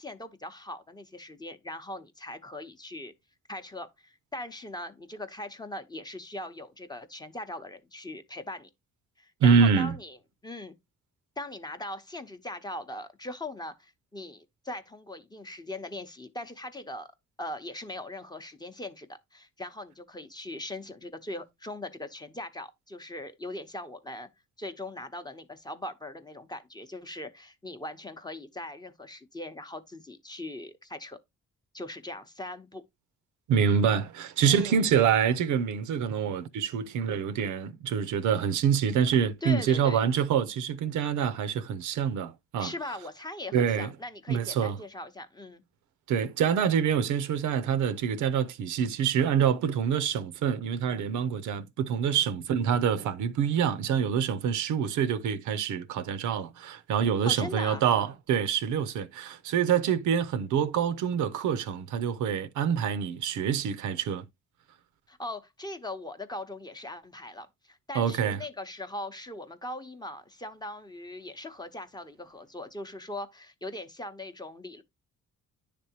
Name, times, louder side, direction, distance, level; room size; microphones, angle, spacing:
voice 1, 0.0-3.1 3.5-8.7 9.2-10.2 10.4-10.8 11.4-17.1 17.4-24.3 24.6-31.2 31.7-32.8 34.4-34.8 39.4-40.0 42.6-45.6 57.2-57.8 65.1-74.8, left 1 dB, 15° left, 0.7 m, -40 dB
voice 2, 9.4-9.9 33.5-42.7 43.5-43.9 44.3-44.8 46.1-64.2 67.9-68.4, right 7 dB, 75° right, 0.6 m, -26 dB
10.0 x 3.4 x 2.8 m
cardioid pair, 90°, 30 cm